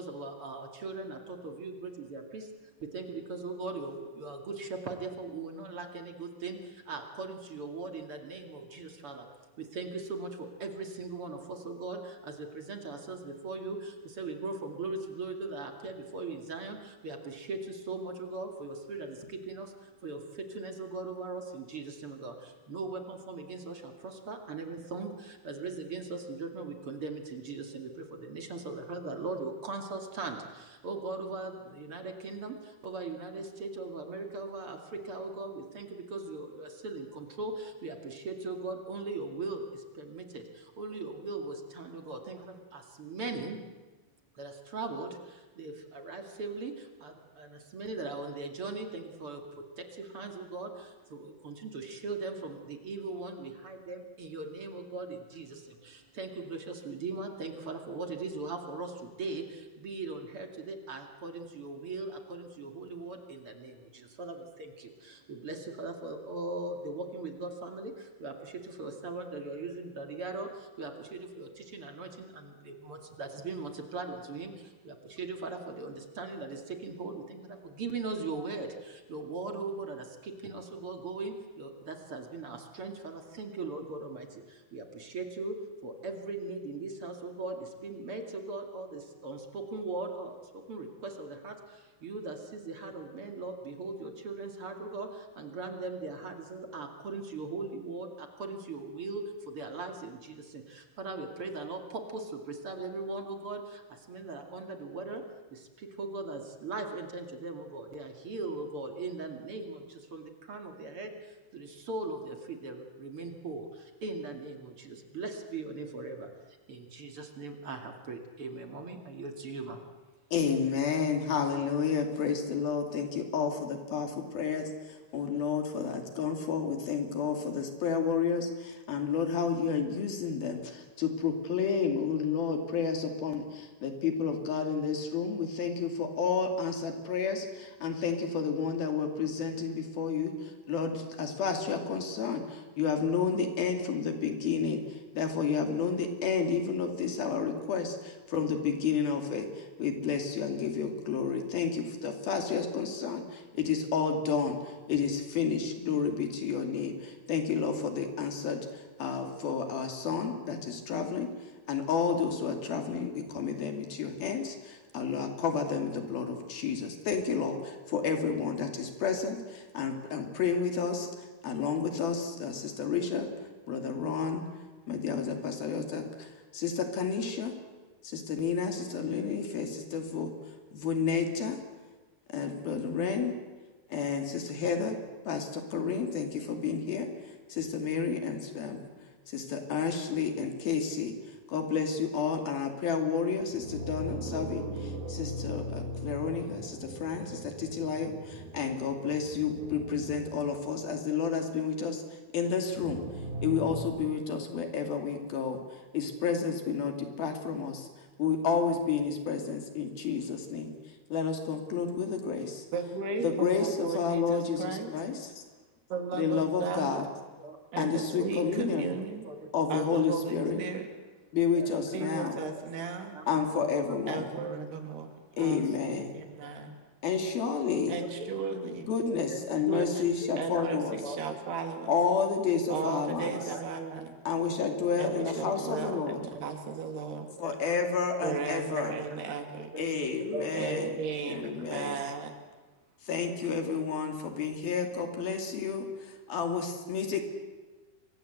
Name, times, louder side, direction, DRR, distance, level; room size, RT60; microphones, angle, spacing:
voice 1, 0.0-2.5 2.8-9.3 9.6-43.6 44.3-49.4 49.8-85.6 85.8-105.2 105.5-119.8 217.4-217.6 219.2-219.7 220.1-220.2 221.5-221.7 222.2-222.6 223.1-223.2 223.7-223.8 226.0-226.1 228.1-228.3 229.2-229.4 229.7-229.8 230.2-230.7 231.0-231.2 232.8-232.9 233.3-233.6 235.3-235.4 237.4-237.7 238.2-238.3 239.7-240.5, right 3 dB, 40° right, 4 dB, 2.8 m, -39 dB
voice 2, 120.3-161.3 161.7-171.1 171.4-173.3 173.7-174.4 174.9-177.5 178.1-180.3 180.7-181.6 182.3-183.3 183.9-185.0 185.3-187.1 187.5-188.8 189.3-191.1 191.5-202.0 202.3-203.0 203.4-205.6 205.9-207.9 208.2-210.7 211.1-212.6 213.2-215.2 216.1-217.0 217.8-218.9 219.5-220.6 221.3-222.4 223.3-224.3 225.4-226.1 227.0-228.0 228.8-231.0 231.9-233.4 234.3-236.2 237.4-238.9 239.8-240.9 241.3-242.0 243.1-247.2, left 6 dB, 70° left, 4 dB, 4.4 m, -31 dB
sound 1, 192.4-192.5 193.4-200.7 202.7-203.8, right 1 dB, 70° right, 4.7 m, -39 dB
voice 3, 212.7-214.9 215.9-217.0 217.7-219.3 219.7-220.9 221.9-223.2 224.1-225.1 225.4-226.7 227.9-228.8 229.7-230.1 230.4-231.9 232.7-234.2 235.0-237.3 238.2-239.7 240.5-242.4, right 5 dB, 85° right, 5 dB, 4.7 m, -35 dB
29.0 x 24.5 x 8.1 m, 1.3 s
omnidirectional pair, 4.5 m